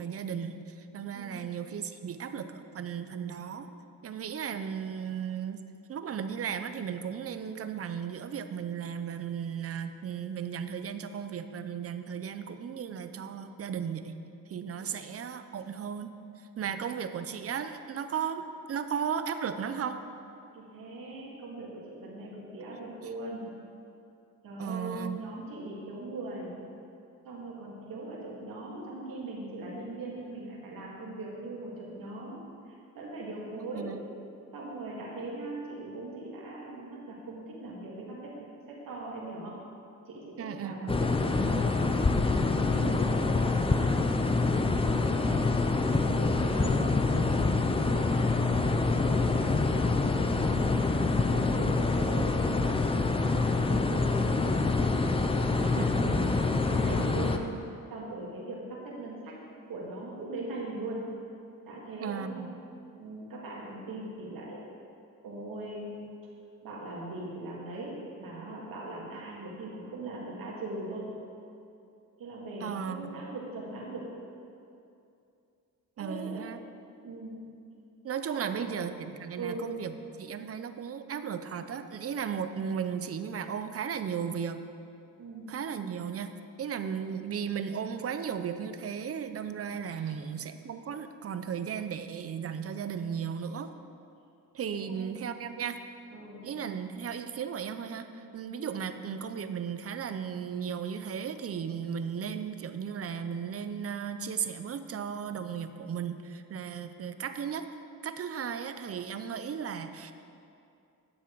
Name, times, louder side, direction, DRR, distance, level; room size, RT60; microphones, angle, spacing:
voice 1, 0.0-3.7 4.0-14.2 14.5-20.0 24.6-25.2 33.6-34.0 40.4-41.0 55.7-56.4 62.0-62.6 72.6-73.2 76.0-76.6 78.0-84.6 85.5-86.3 86.6-93.7 94.5-95.8 96.4-107.7 108.0-110.1, right 7 dB, 45° right, 9 dB, 0.6 m, -35 dB
voice 2, 1.1-1.5 14.8-14.9 16.6-16.7 20.5-23.5 24.4-26.5 27.2-32.4 32.7-34.0 34.5-38.3 38.7-39.5 40.0-41.7 42.7-45.5 46.0-48.0 48.3-54.6 55.0-56.3 56.6-57.3 57.9-59.4 59.7-61.0 61.6-62.4 63.0-64.6 65.2-66.0 66.6-71.1 72.2-74.0 76.0-76.4 77.0-77.4 78.3-78.7 79.3-79.7 85.2-85.5 89.9-90.0 94.7-95.1 96.1-96.5, right 2 dB, 75° right, -5 dB, 2.2 m, -40 dB
sound 1, 40.9-57.4, left 3 dB, 15° left, 0.5 m, -26 dB
10.0 x 7.4 x 4.7 m, 2.6 s
cardioid pair, 100°, 34 cm